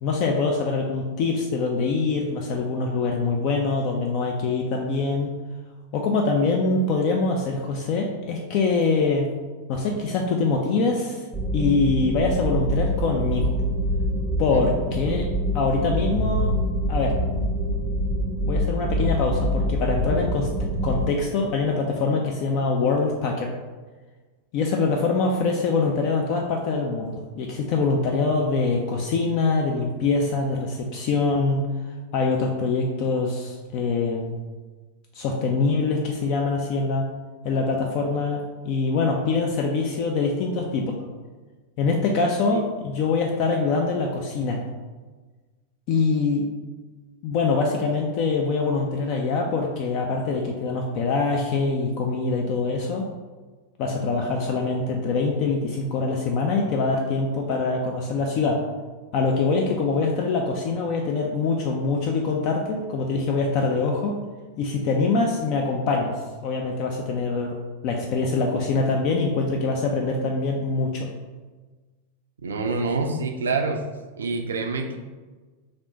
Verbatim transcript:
No sé, ¿puedo saber algún tips de dónde ir? No sé, algunos lugares muy buenos donde no hay que ir también. O como también podríamos hacer, José, es que, no sé, quizás tú te motives y vayas a voluntariar conmigo. Porque ahorita mismo, a ver, voy a hacer una pequeña pausa porque para entrar en conte- contexto hay una plataforma que se llama World Packer. Y esa plataforma ofrece voluntariado en todas partes del mundo. Y existe voluntariado de cocina, de limpieza, de recepción. Hay otros proyectos eh, sostenibles que se llaman así en la, en la plataforma. Y bueno, piden servicios de distintos tipos. En este caso, yo voy a estar ayudando en la cocina. Y bueno, básicamente voy a voluntariar allá porque aparte de que te dan hospedaje y comida y todo eso, vas a trabajar solamente entre veinte y veinticinco horas a la semana y te va a dar tiempo para conocer la ciudad. A lo que voy es que como voy a estar en la cocina voy a tener mucho, mucho que contarte. Como te dije, voy a estar de ojo. Y si te animas, me acompañas. Obviamente vas a tener la experiencia en la cocina también y encuentro que vas a aprender también mucho. No, no, no, sí, claro. Y créeme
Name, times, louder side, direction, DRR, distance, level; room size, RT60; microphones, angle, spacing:
voice 1, 0.0-5.3 5.9-9.3 9.7-11.3 11.5-13.5 14.4-16.5 16.9-17.2 18.4-23.5 24.5-31.7 32.1-34.3 35.1-37.1 37.4-41.0 41.8-44.6 45.9-46.5 47.2-53.1 53.8-58.6 59.1-64.2 64.6-67.6 67.8-71.1, left 4 dB, 45° left, 1 dB, 0.4 m, -24 dB
sound 1, 11.3-21.1, equal, 5° right, 0.6 m, -25 dB
voice 2, 72.4-73.8 74.2-75.0, right 3 dB, 65° right, 4 dB, 0.4 m, -26 dB
3.4 x 2.5 x 3.8 m, 1.3 s
figure-of-eight pair, 90°, 0 cm